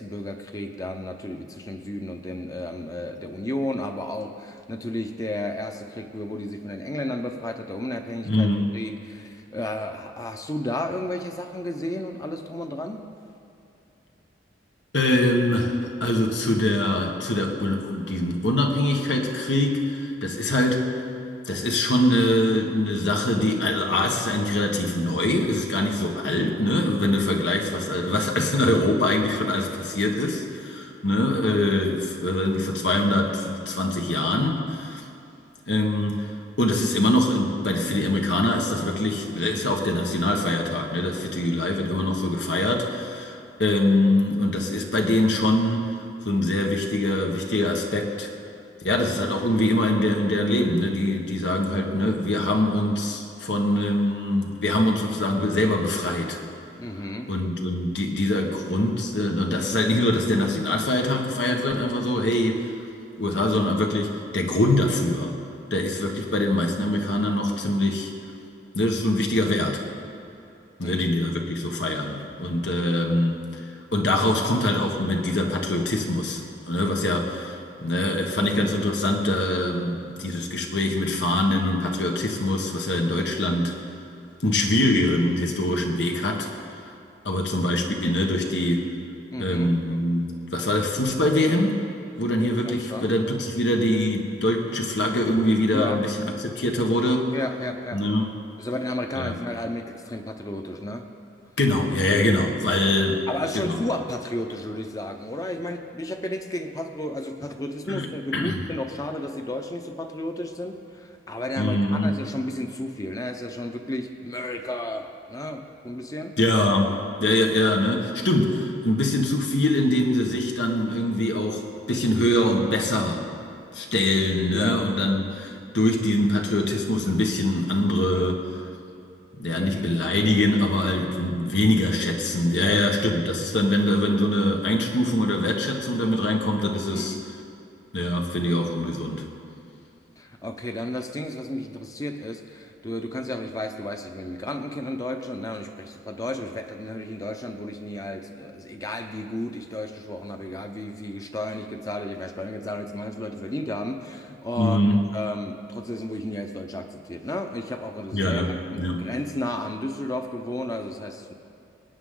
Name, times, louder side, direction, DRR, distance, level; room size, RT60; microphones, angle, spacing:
voice 1, 0.0-13.0 56.8-57.3 70.8-71.1 89.3-89.7 92.6-93.1 95.7-96.0 97.3-98.1 98.6-101.0 102.4-102.5 103.3-116.4 124.3-124.8 129.6-130.0 132.5-132.8 136.9-137.2 140.2-161.3, left 1 dB, 20° left, 6 dB, 0.7 m, -33 dB
voice 2, 8.3-8.6 14.9-20.9 21.5-35.0 35.7-36.3 36.6-45.9 46.2-48.3 48.8-56.4 57.3-62.7 63.2-65.3 65.7-68.1 68.7-69.8 70.8-73.4 73.9-83.8 84.4-86.5 87.2-88.9 89.4-91.8 92.2-97.3 97.9-98.3 99.2-99.3 101.6-103.2 103.5-103.8 107.9-108.6 111.6-112.1 116.4-121.6 121.9-123.2 123.7-128.4 129.4-137.1 137.9-139.3 154.6-155.0 158.1-159.0, left 1 dB, 85° left, 2 dB, 1.5 m, -23 dB
21.5 x 9.4 x 3.9 m, 2.7 s
head